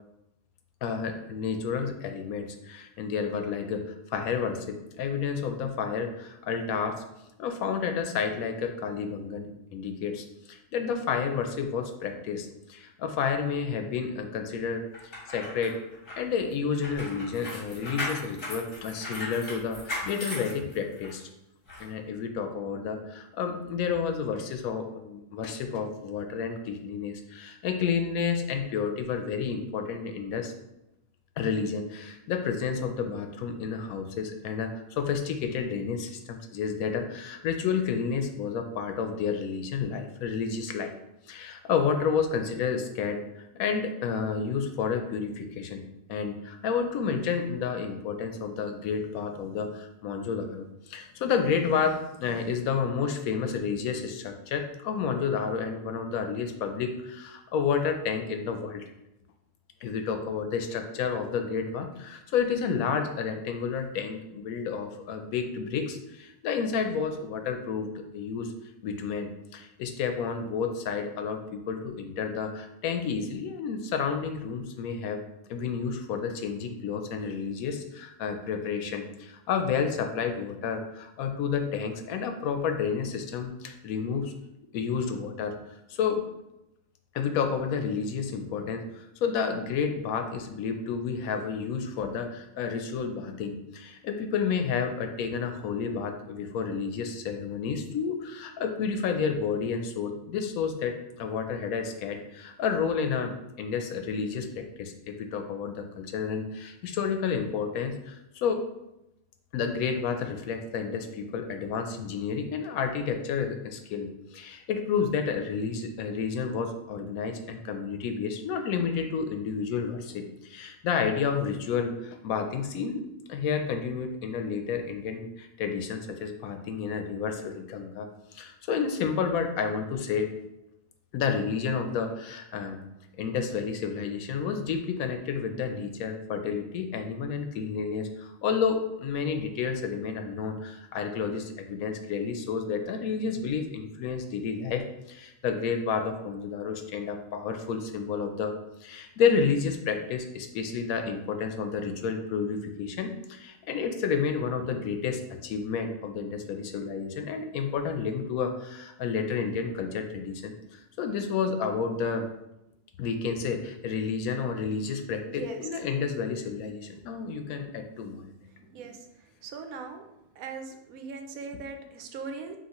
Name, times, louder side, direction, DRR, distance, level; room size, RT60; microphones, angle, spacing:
voice 1, 0.8-7.0 7.4-15.8 16.2-21.2 21.8-30.5 31.4-40.9 41.3-58.9 59.8-67.9 68.1-68.5 68.8-75.2 75.5-84.3 84.7-85.6 85.9-86.2 87.1-108.6 109.5-130.3 131.1-132.8 133.2-148.6 148.8-162.3 163.0-168.4, left 6 dB, 90° left, 6 dB, 1.0 m, -30 dB
sound 1, 14.9-21.2 21.7-21.8, left 2 dB, 45° left, 1.5 m, -37 dB
voice 2, 165.3-165.7 168.6-169.1 169.4-170.0 170.4-172.6, right 4 dB, 85° right, 6 dB, 1.0 m, -39 dB
5.5 x 2.7 x 3.0 m, 0.88 s
omnidirectional pair, 1.4 m